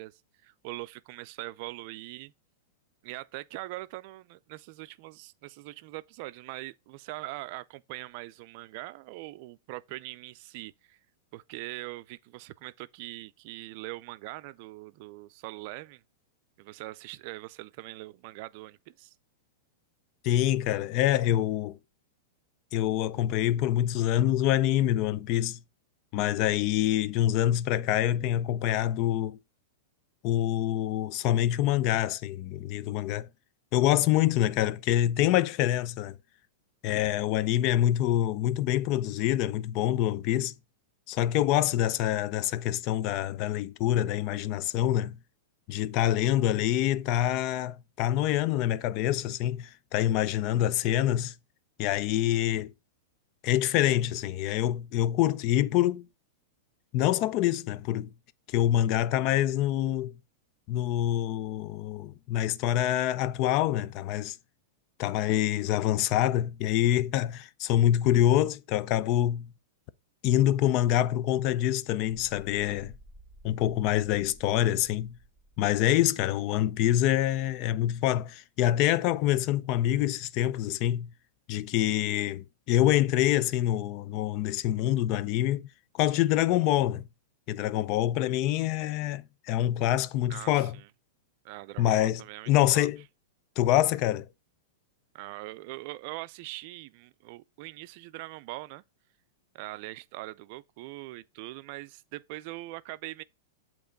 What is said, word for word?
o Luffy começou a evoluir. E até que agora tá no, nesses últimos, nesses últimos episódios. Mas você a- a- acompanha mais o mangá ou o próprio anime em si? Porque eu vi que você comentou que, que leu o mangá, né, do, do Solo Leveling. E você assiste, eh, você também leu o mangá do One Piece? Sim, cara. É, eu, eu acompanhei por muitos anos o anime do One Piece. Mas aí, de uns anos pra cá, eu tenho acompanhado o, somente o mangá, assim, lido o mangá. Eu gosto muito, né, cara? Porque tem uma diferença, né? É, o anime é muito, muito bem produzido, é muito bom do One Piece. Só que eu gosto dessa, dessa questão da, da leitura, da imaginação, né? De estar lendo ali, tá, tá noiando na minha cabeça, assim, tá imaginando as cenas. E aí é diferente, assim, e aí eu, eu curto. E por, não só por isso, né? Porque o mangá tá mais no, no, na história atual, né? Tá mais tá mais avançada, e aí sou muito curioso, então acabo indo pro mangá por conta disso também, de saber um pouco mais da história, assim. Mas é isso, cara, o One Piece é, é muito foda. E até eu tava conversando com um amigo esses tempos, assim, de que eu entrei, assim, no, no, nesse mundo do anime por causa de Dragon Ball, né? E Dragon Ball, pra mim, é, é um clássico muito Ah, foda. sim. Ah, Dragon Ball Mas, também é muito não top. sei, tu gosta, cara? Ah, eu, eu, eu assisti o, o início de Dragon Ball, né? Ali a história do Goku e tudo, mas depois eu acabei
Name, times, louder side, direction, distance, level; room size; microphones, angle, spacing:
voice 1, 0.0-2.3 3.0-11.0 11.3-16.0 16.6-19.1 90.3-90.9 91.4-92.5 92.8-92.9 95.1-98.8 99.5-103.2, right 19 dB, 55° right, 0.4 m, -42 dB
voice 2, 20.2-21.8 22.7-25.6 26.1-29.4 30.2-33.3 33.7-36.2 36.8-40.5 41.1-45.2 45.7-51.3 51.8-52.7 53.4-56.1 56.9-58.1 58.5-60.1 60.7-64.4 65.0-69.5 70.2-72.9 73.4-75.2 75.6-81.1 81.5-85.7 85.9-87.1 87.5-90.8 91.8-93.0 93.6-94.3, left 13 dB, 45° left, 0.4 m, -26 dB
sound 1, 72.1-76.7, equal, 5° left, 2.1 m, -54 dB
7.8 x 3.0 x 5.1 m
hypercardioid pair, 125°, 0 cm